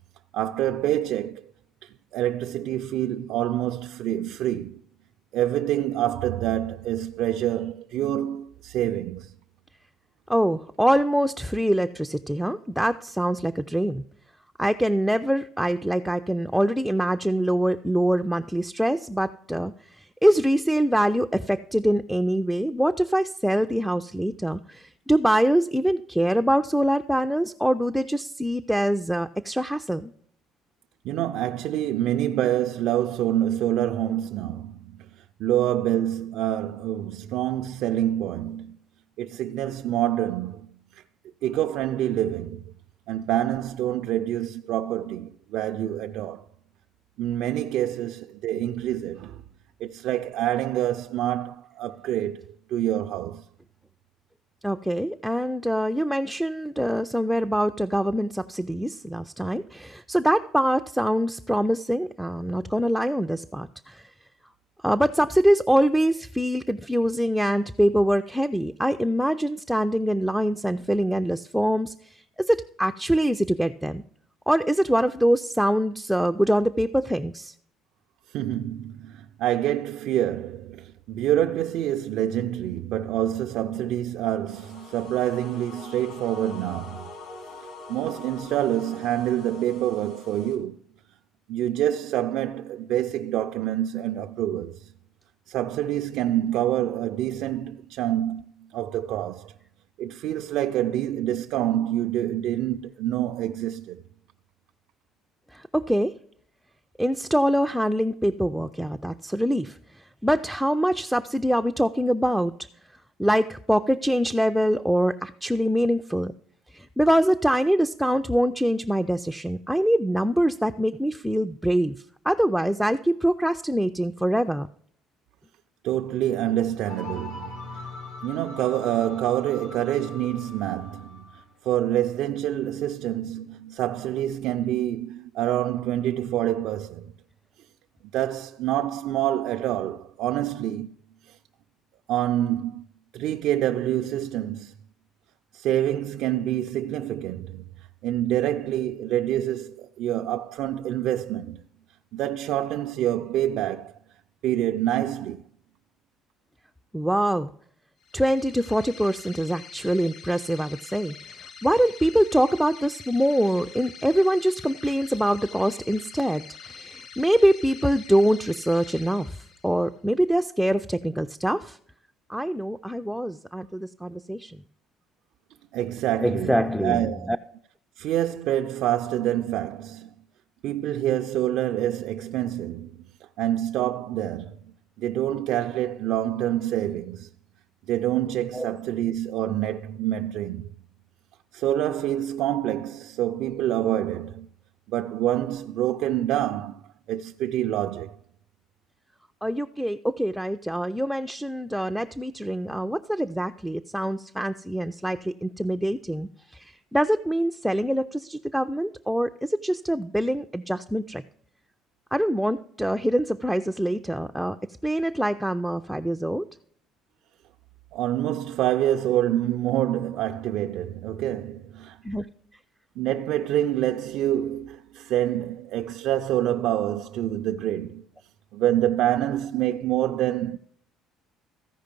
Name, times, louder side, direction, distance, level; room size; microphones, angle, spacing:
voice 1, 0.3-1.4 1.8-4.8 5.3-9.3 31.0-38.8 39.2-40.7 40.9-41.0 41.4-42.7 43.1-46.4 47.2-49.4 49.8-53.4 78.3-87.1 87.9-90.8 91.5-94.9 95.5-99.5 100.0-104.0 125.8-127.9 128.2-137.1 138.1-140.9 141.3-141.4 142.1-142.8 143.1-144.7 145.5-151.6 152.1-154.0 154.4-155.4 175.7-177.3 178.0-180.1 180.6-183.0 183.4-184.6 185.0-187.3 187.9-190.7 191.5-194.5 194.9-196.8 197.1-198.2 217.9-222.0 223.0-228.0 228.5-230.6, right 12 dB, 70° right, 0.4 m, -27 dB
voice 2, 10.3-14.0 14.6-30.1 54.6-64.1 64.8-74.0 74.5-77.5 105.5-106.2 107.0-109.8 110.2-112.7 113.2-116.3 116.7-122.0 122.2-124.7 156.9-157.5 158.1-169.4 169.6-171.8 172.3-174.6 176.2-177.4 188.5-188.7 199.4-211.2 212.1-214.6 214.8-216.5 222.0-222.3, equal, ahead, 0.3 m, -24 dB
sound 1, 84.5-90.6, left 2 dB, 65° left, 3.1 m, -43 dB
sound 2, 126.8-131.4, left 3 dB, 85° left, 2.2 m, -41 dB
sound 3, 158.0-169.9, left 6 dB, 45° left, 0.6 m, -45 dB
14.5 x 5.0 x 5.2 m
cardioid pair, 125°, 0 cm